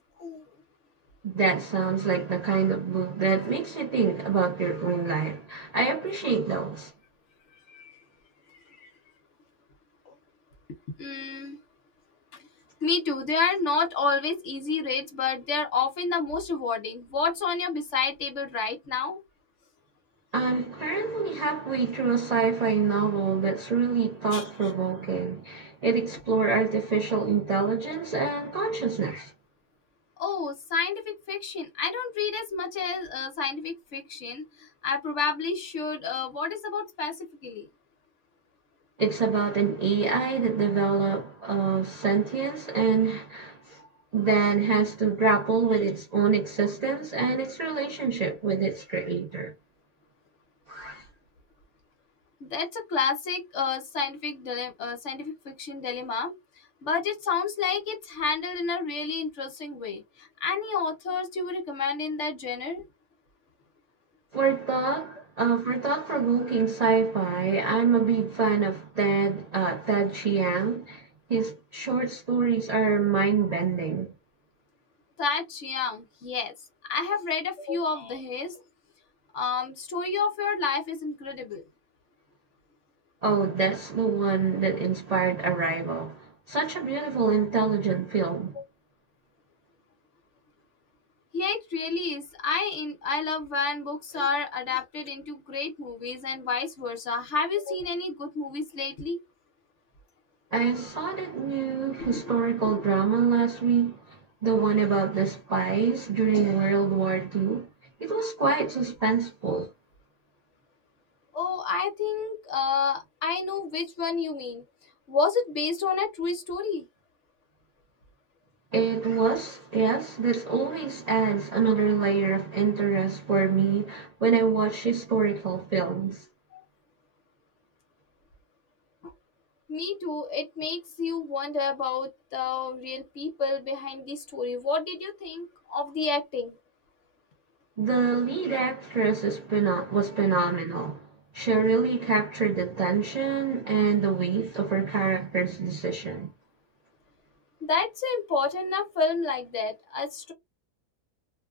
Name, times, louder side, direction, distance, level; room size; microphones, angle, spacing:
voice 1, 1.2-6.9 20.3-29.3 39.0-43.8 44.1-49.5 50.7-51.0 64.3-74.1 83.2-88.6 100.5-104.2 104.4-107.7 108.0-109.7 118.7-126.2 137.8-141.1 141.3-146.3, right 5 dB, 45° right, 0.5 m, -25 dB
voice 2, 7.7-8.0 8.8-8.9 10.1-10.2 11.0-11.6 12.3-12.5 12.8-19.2 24.3-24.4 30.2-37.7 52.4-56.3 56.8-62.8 75.2-76.5 76.9-78.6 79.3-81.6 91.3-99.2 102.0-102.3 102.6-102.8 111.3-114.6 115.1-116.9 126.5-126.6 129.7-136.6 147.6-150.3, left 5 dB, 55° left, 1.0 m, -30 dB
2.8 x 2.3 x 2.3 m
omnidirectional pair, 1.6 m